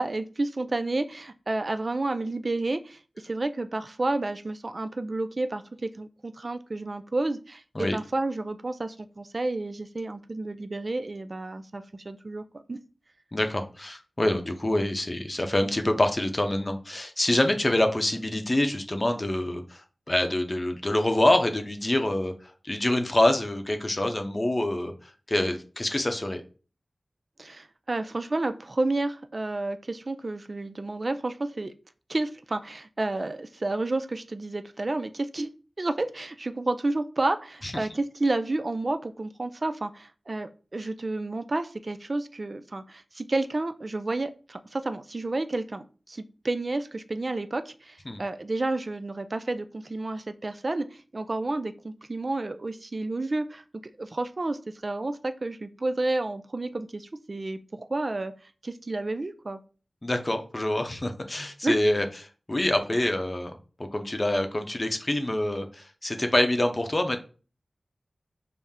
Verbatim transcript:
être plus spontanée, heu, à vraiment à me libérer et c'est vrai que parfois, bah, je me sens un peu bloquée par toutes les con contraintes que je m'impose et Oui. parfois je repense à son conseil et j'essaye un peu de me libérer et bah, ça fonctionne toujours, quoi. D'accord. Ouais, donc du coup, ouais, c'est ça fait un petit peu partie de toi maintenant. Si jamais tu avais la possibilité justement de, bah, de de le de le revoir et de lui dire, heu, de lui dire une phrase, heu, quelque chose, un mot, heu, que qu'est-ce que ça serait? Heu, franchement, la première re question que je lui demanderais, franchement, c'est qu'est-ce enfin, heu, ça rejoint ce que je te disais tout à l'heure, mais qu'est-ce qui en fait, je comprends toujours pas, heu, qu'est-ce qu'il a vu en moi pour comprendre ça? Enfin, heu, je te mens pas, c'est quelque chose que enfin, si quelqu'un je voyais enfin, sincèrement, si je voyais quelqu'un qui peignait ce que je peignais à l'époque, Mmh. heu, déjà, je n'aurais pas fait de compliments à cette personne et encore moins des compliments, heu, aussi élogieux. Donc euh, franchement, ce serait vraiment ça que je lui poserais en premier comme question, c'est pourquoi, heu, qu'est-ce qu'il avait vu, quoi? D'accord, je vois. C'est, heu, oui, après, heu, bon, comme tu l'as comme tu l'exprimes, heu, c'était pas évident pour toi.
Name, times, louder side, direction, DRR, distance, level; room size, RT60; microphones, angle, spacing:
voice 1, 0.0-12.8 27.4-31.7 32.1-35.5 35.8-53.6 54.0-58.3 58.6-59.6 61.6-61.7, right 2 dB, 50° right, 10 dB, 0.3 m, -30 dB
voice 2, 13.3-19.8 20.1-22.3 22.6-24.9 25.3-26.4 37.6-37.7 48.1-48.2 60.0-62.0 62.5-63.5 63.9-67.2, left 1 dB, 35° left, 6 dB, 0.7 m, -26 dB
5.5 x 2.1 x 3.6 m, 0.37 s
wide cardioid pair, 55°, 0 cm